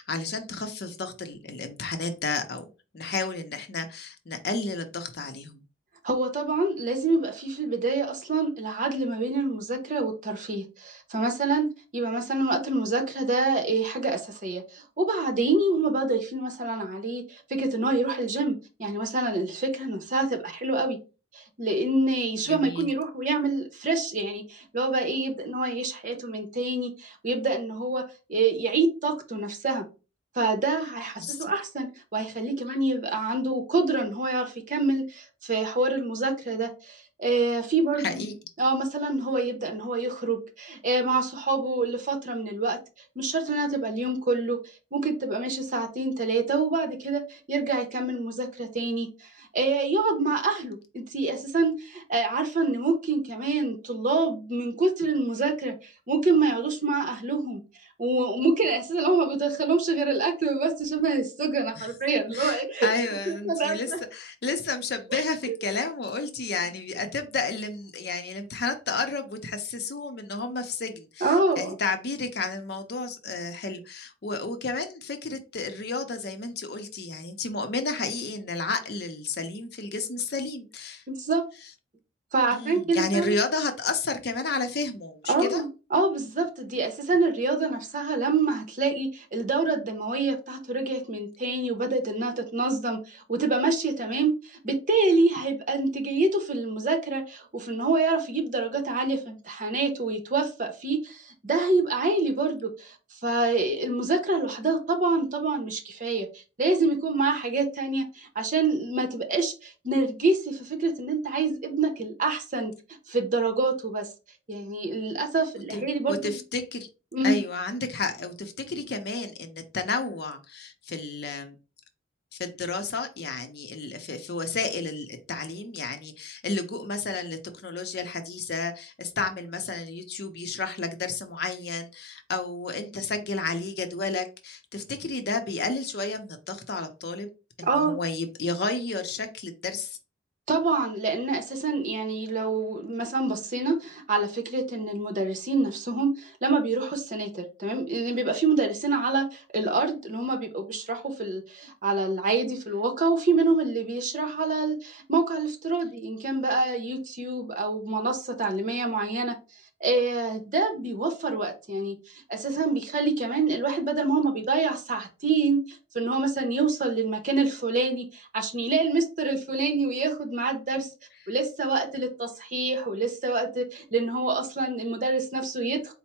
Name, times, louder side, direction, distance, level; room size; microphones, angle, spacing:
voice 1, 0.0-2.7 2.9-5.6 22.4-22.9 31.2-31.5 38.0-38.3 61.8-61.9 62.3-81.0 82.5-85.6 115.7-115.8 116.1-116.9 117.2-121.6 122.4-137.3 137.6-140.0, left 3 dB, 60° left, 0.6 m, -31 dB
voice 2, 6.0-21.0 21.3-28.0 28.3-29.9 30.3-38.3 38.6-42.8 43.2-44.6 44.9-55.7 56.1-57.6 58.0-62.9 63.3-64.0 65.1-65.2 65.5-65.6 71.2-71.7 81.1-81.4 82.3-83.4 85.3-102.9 103.2-112.7 113.1-114.1 114.5-116.4 117.1-117.4 137.6-137.9 140.5-159.3 159.8-170.9 171.3-175.9, right 3 dB, 45° right, 0.8 m, -26 dB
4.3 x 2.0 x 4.3 m
head